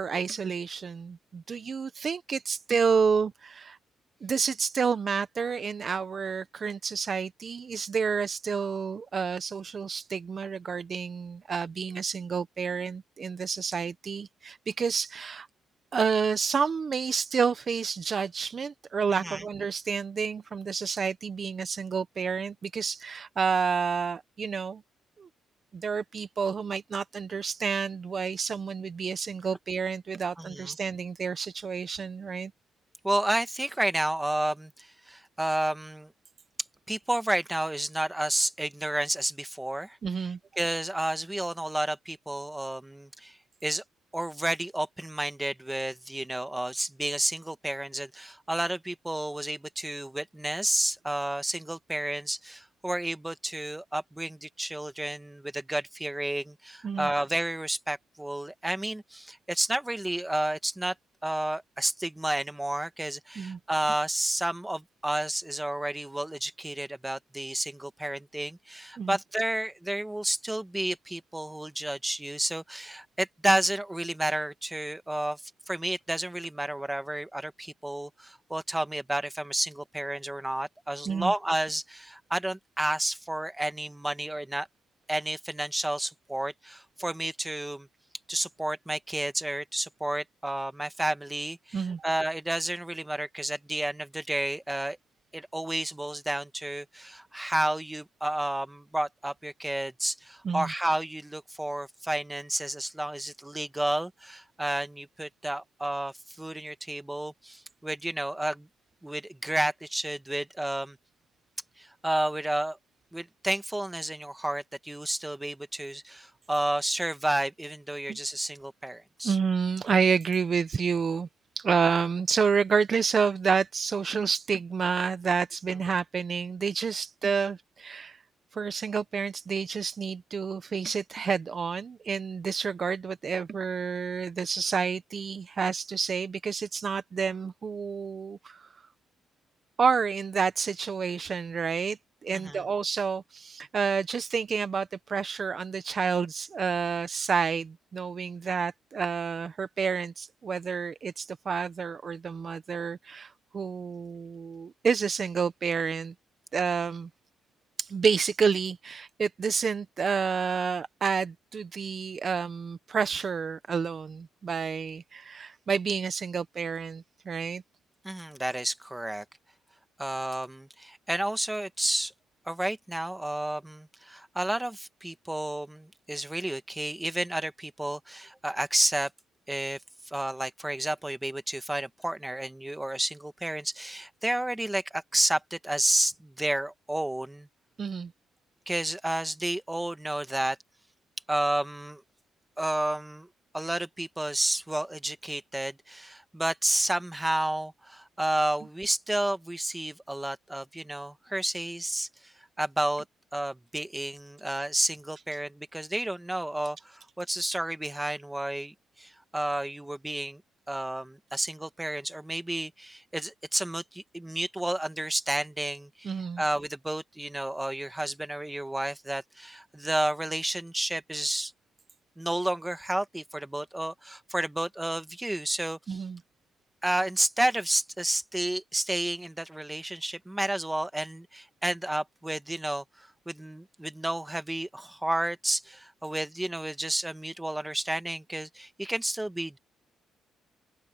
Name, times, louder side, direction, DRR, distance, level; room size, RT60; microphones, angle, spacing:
voice 1, 0.0-3.8 4.2-15.5 15.9-24.8 25.2-25.3 25.7-32.5 40.0-40.4 56.8-57.1 63.4-63.6 69.0-69.2 81.1-81.3 91.7-92.0 100.4-100.7 118.1-118.2 119.2-121.3 121.6-128.2 128.5-138.7 139.8-156.1 156.5-157.1 157.8-167.6 187.8-188.1 216.0-216.4 225.9-226.2, right 6 dB, 45° right, 1.0 m, -29 dB
voice 2, 19.1-19.4 30.4-30.8 33.0-36.1 36.9-40.0 40.6-43.4 43.6-43.8 44.1-60.9 61.2-75.4 75.7-84.7 85.1-87.9 88.3-95.0 95.3-108.7 109.0-111.0 111.8-112.8 113.1-119.4 142.3-142.6 168.0-169.2 170.0-172.1 172.5-179.1 179.5-179.8 180.1-187.5 188.7-190.6 191.3-192.0 192.6-193.3 193.5-202.1 202.6-203.0 203.3-210.4 210.7-221.5 222.2-226.0 226.8-239.6, right 1 dB, 10° right, 1.8 m, -31 dB
open air
cardioid pair, 90°, 0 cm